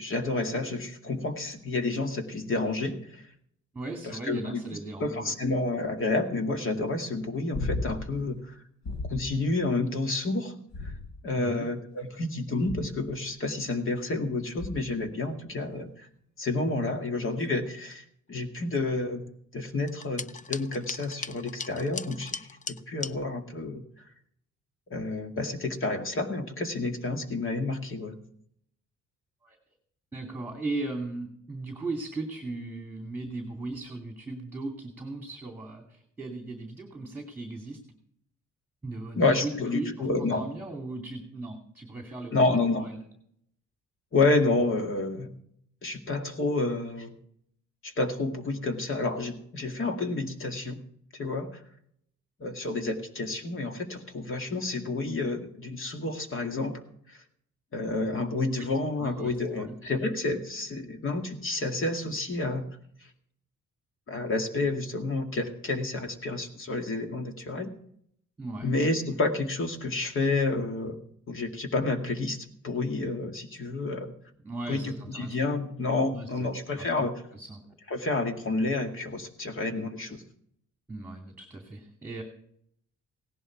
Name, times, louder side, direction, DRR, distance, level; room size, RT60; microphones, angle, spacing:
voice 1, 0.0-3.2 4.0-4.6 5.0-8.5 9.1-10.5 10.8-10.9 11.2-16.1 16.4-19.2 19.5-23.8 24.9-28.2 39.2-40.5 42.3-42.9 44.1-45.3 45.8-47.2 47.8-50.8 51.1-51.6 52.4-56.8 57.1-57.2 57.7-62.7 64.1-67.7 68.6-71.0 71.3-74.1 74.7-77.2 77.9-80.2, left 2 dB, 45° left, 5 dB, 2.2 m, -29 dB
voice 2, 3.7-5.3 11.3-11.7 29.4-29.6 30.1-37.8 38.8-43.0 59.0-59.8 68.4-68.7 74.4-75.4 76.1-76.3 76.7-77.1 77.3-77.6 80.9-82.2, right 2 dB, 5° right, 2 dB, 2.6 m, -37 dB
sound 1, 7.5-8.2 8.8-9.4 10.7-11.4 12.7-13.1 14.6-15.0 17.4-17.5, left 2 dB, 60° left, 4.1 m, -35 dB
sound 2, 19.9-23.1, left 4 dB, 25° left, 0.6 m, -38 dB
17.5 x 11.0 x 4.6 m, 0.67 s
cardioid pair, 90°, 30 cm